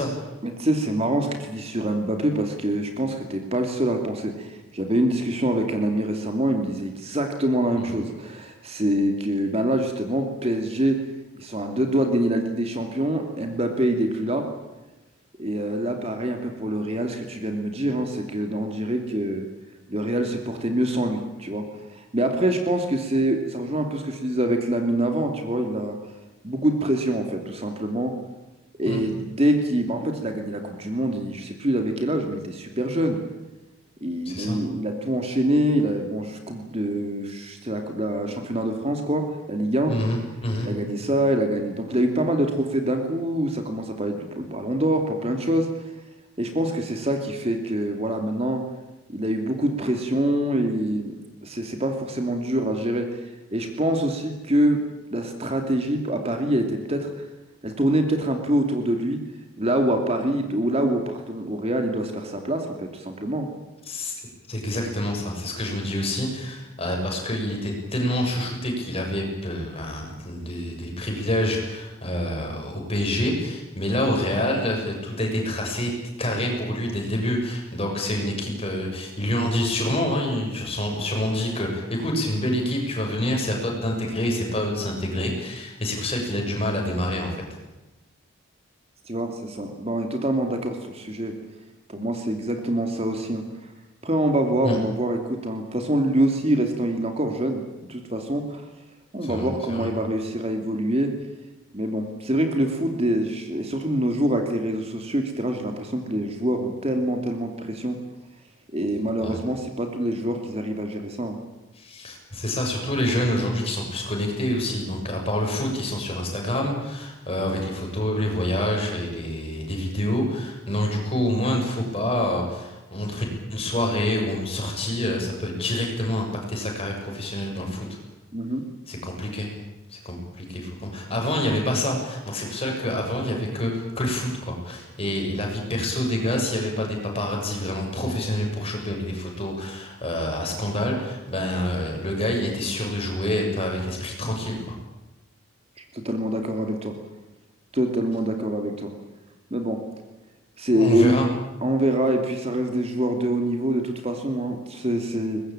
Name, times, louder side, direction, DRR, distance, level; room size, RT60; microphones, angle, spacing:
voice 1, 0.4-11.0 11.3-14.5 15.4-19.5 19.9-26.0 26.4-28.1 28.8-33.2 34.0-40.1 40.6-45.9 46.4-48.6 49.1-51.1 51.4-54.8 55.1-57.3 57.6-59.2 59.6-63.5 89.1-91.3 91.9-93.7 94.0-97.6 97.9-98.6 99.1-101.1 101.7-108.0 108.7-111.4 128.3-128.6 145.8-146.9 147.7-148.9 149.5-149.8 150.6-151.2 151.6-155.4, right 1 dB, 30° right, 5 dB, 2.7 m, -25 dB
voice 2, 34.2-34.6 39.9-40.7 63.9-64.1 64.5-75.9 76.2-87.5 94.6-94.8 99.3-99.9 109.2-109.3 111.8-128.0 128.9-129.5 129.9-144.8 150.7-151.3, left 1 dB, 30° left, 1 dB, 6.8 m, -27 dB
23.5 x 20.5 x 8.9 m, 1.1 s
head